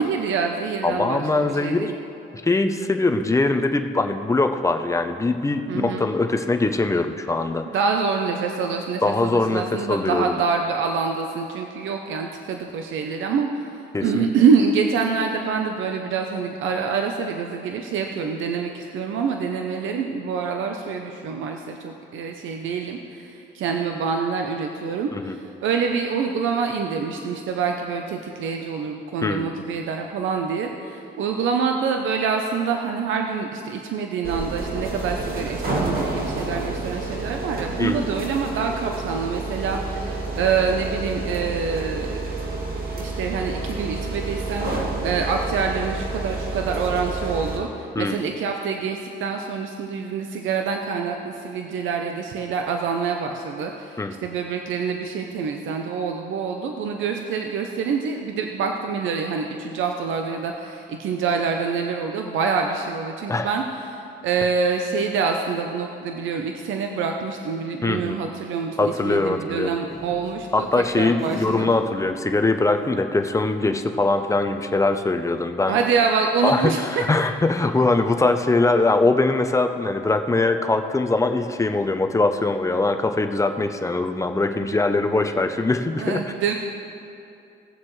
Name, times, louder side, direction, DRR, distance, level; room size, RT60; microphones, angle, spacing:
voice 1, 0.0-1.9 5.6-6.0 7.7-42.2 43.0-71.7 75.7-77.2 86.0-86.5, right 5 dB, 80° right, 3 dB, 0.7 m, -26 dB
voice 2, 0.8-1.9 2.4-7.7 9.0-10.4 13.9-14.2 25.1-25.3 29.2-29.5 37.8-38.1 47.9-48.2 54.0-54.1 63.3-63.5 67.8-68.2 68.8-69.7 70.5-75.8 76.4-86.2, left 2 dB, 15° left, 6 dB, 0.7 m, -22 dB
sound 1, 34.2-47.6, right 3 dB, 50° right, 1.8 m, -29 dB
sound 2, 69.9-73.6 73.9-75.1, equal, ahead, 1.1 m, -41 dB
17.5 x 7.4 x 3.2 m, 2.6 s
cardioid pair, 90°, 20 cm